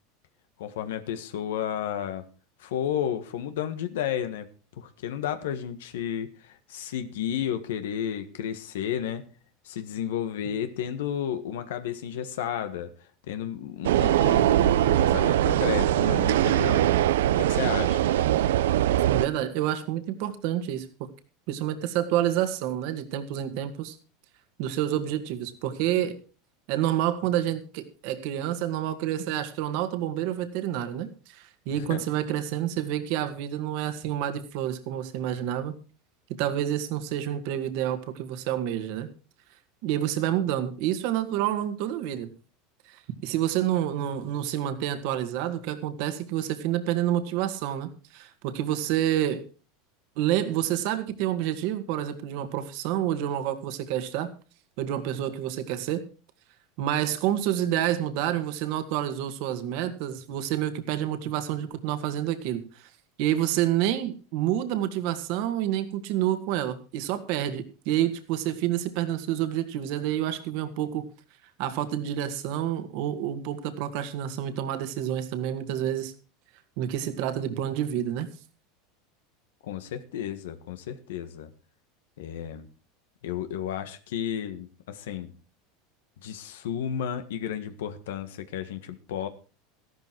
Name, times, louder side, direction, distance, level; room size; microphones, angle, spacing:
voice 1, 0.6-2.3 2.6-4.5 4.8-9.3 9.6-12.9 13.3-16.9 17.4-18.0 31.8-32.0 79.6-81.5 82.2-82.7 83.2-85.3 86.2-89.3, left 9 dB, 90° left, 1.5 m, -32 dB
sound 1, 13.8-19.3, right 12 dB, 90° right, 0.6 m, -22 dB
voice 2, 19.1-20.9 21.5-24.0 24.6-26.2 26.7-35.7 36.4-39.1 39.8-42.3 42.9-49.4 50.2-54.3 54.8-56.0 56.8-62.9 63.2-71.1 71.6-76.1 76.8-78.3, right 11 dB, 60° right, 1.9 m, -28 dB
14.0 x 12.0 x 4.6 m
supercardioid pair, 140°, 0 cm